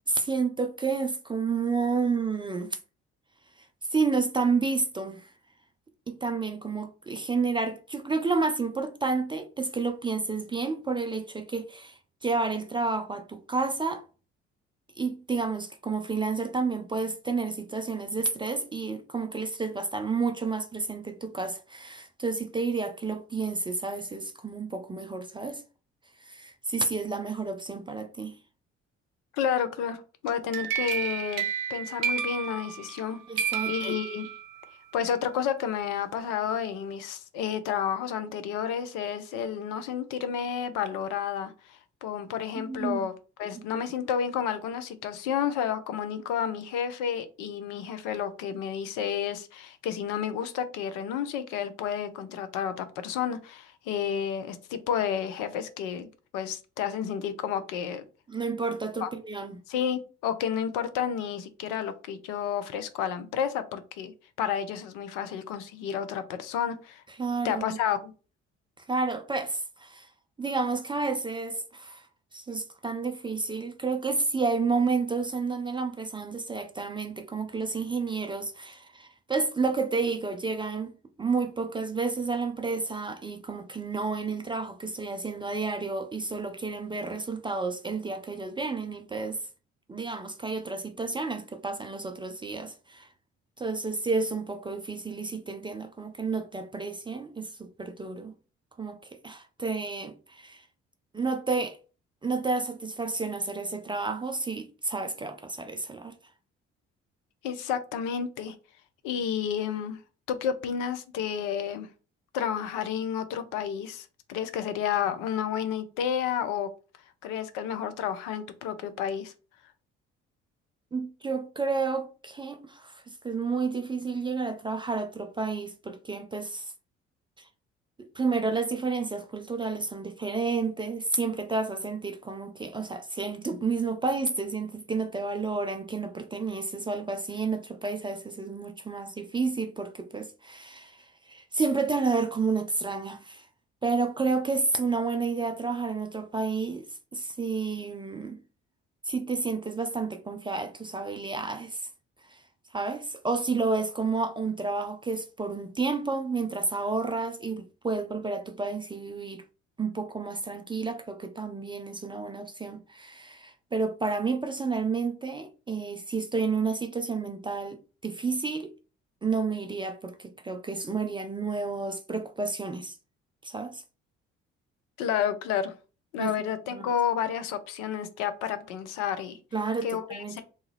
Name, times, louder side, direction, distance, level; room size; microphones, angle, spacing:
voice 1, 0.1-2.8 3.9-5.3 6.1-14.0 15.0-25.6 26.2-28.4 33.3-34.0 42.5-43.1 58.3-59.6 67.2-67.6 68.9-70.1 70.4-72.1 72.3-80.9 81.2-89.4 89.9-93.1 93.6-98.3 98.8-99.0 99.2-100.6 101.1-101.8 102.2-106.1 120.9-126.7 128.0-143.5 143.8-146.9 147.1-148.4 149.1-151.9 152.3-152.4 152.7-159.4 159.8-168.7 169.2-173.0 173.4-173.8 176.2-176.3 176.7-176.9 179.5-180.4, right 4 dB, 15° right, 0.4 m, -30 dB
voice 2, 29.3-34.3 34.9-43.1 43.4-56.1 56.3-58.0 59.0-59.1 59.7-64.1 64.4-67.0 67.4-68.1 107.4-108.5 109.0-110.0 110.3-111.9 112.3-116.7 117.2-119.3 175.0-175.7 176.1-179.4 179.8-180.4, left 8 dB, 65° left, 0.5 m, -31 dB
sound 1, 30.3-33.1 33.4-34.7, right 8 dB, 65° right, 0.6 m, -31 dB
2.8 x 2.2 x 3.1 m
hypercardioid pair, 50°, 34 cm